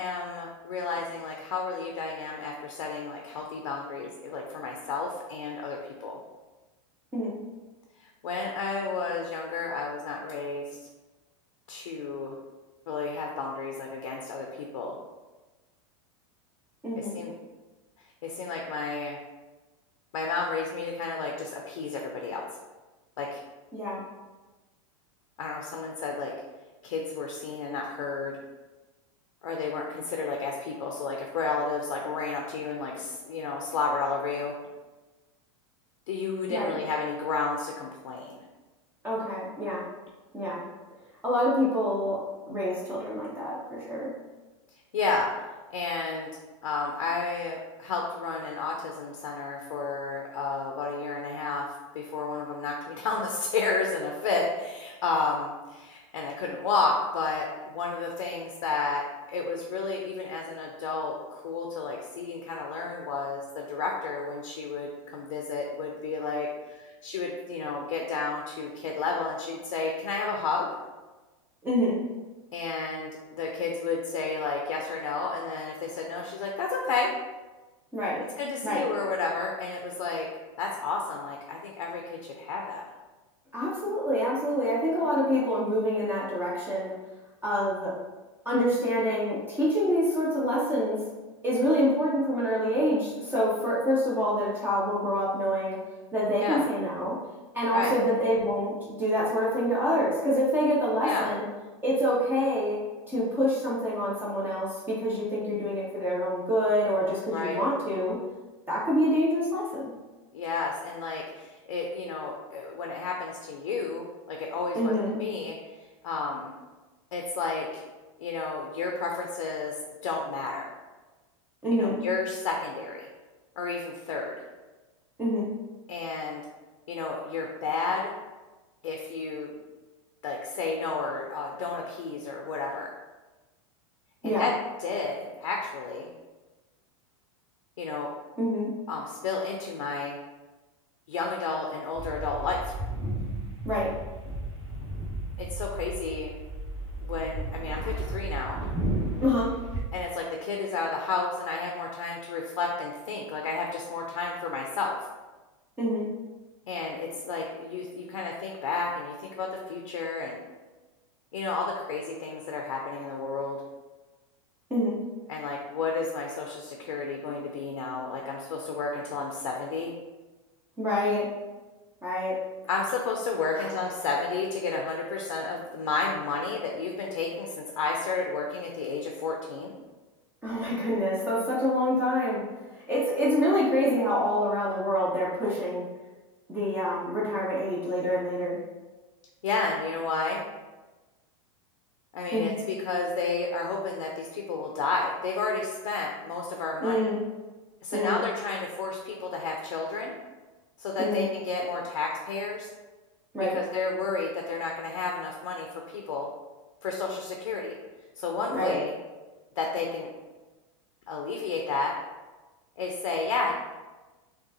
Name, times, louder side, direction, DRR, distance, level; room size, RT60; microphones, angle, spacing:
voice 1, 0.0-6.2 8.0-10.7 11.7-12.3 12.9-15.0 17.0-17.3 18.2-19.2 20.1-22.4 23.2-23.4 25.4-26.3 26.8-28.4 29.4-34.5 36.1-38.4 44.9-45.3 45.7-46.3 46.6-51.7 51.9-70.7 72.5-77.1 78.4-80.3 80.6-82.8 96.4-96.7 97.7-98.0 101.0-101.3 107.3-107.6 110.3-115.6 116.0-116.5 117.1-117.8 118.2-119.7 120.0-120.7 121.7-123.1 123.6-124.4 125.9-126.4 126.9-128.1 128.8-129.5 130.2-132.9 134.2-134.5 134.8-136.1 137.8-138.1 138.9-140.2 141.1-142.7 145.4-146.3 147.0-148.6 149.9-155.0 156.7-160.4 161.3-163.6 165.3-170.0 172.7-179.7 189.4-190.4 192.1-197.1 197.8-200.1 200.8-202.7 203.5-206.3 206.8-207.7 208.2-208.9 209.6-210.1 211.1-211.9 212.8-213.5, left 4 dB, 80° left, 1 dB, 0.5 m, -31 dB
voice 2, 16.8-17.2 23.7-24.0 36.5-36.8 39.0-39.8 40.3-40.6 41.2-42.2 42.5-44.1 71.6-72.0 77.9-78.2 78.6-78.8 83.5-86.9 87.4-87.9 88.4-91.0 91.4-95.8 96.1-97.2 97.5-101.4 101.8-102.8 103.1-108.2 108.7-109.9 114.7-115.1 121.6-122.0 125.2-125.5 134.2-134.4 138.4-138.7 143.6-143.9 149.2-149.5 155.8-156.1 164.7-165.0 170.8-171.3 172.0-172.4 173.5-173.8 180.4-182.4 182.9-185.9 186.5-188.6 192.3-192.5 196.8-197.2 197.9-198.3 201.0-201.3 203.3-203.6 208.5-208.7, equal, 10° right, -7 dB, 0.7 m, -26 dB
sound 1, 141.9-149.8, right 1 dB, 35° right, 1.4 m, -34 dB
3.6 x 2.3 x 2.6 m, 1.2 s
hypercardioid pair, 115°, 16 cm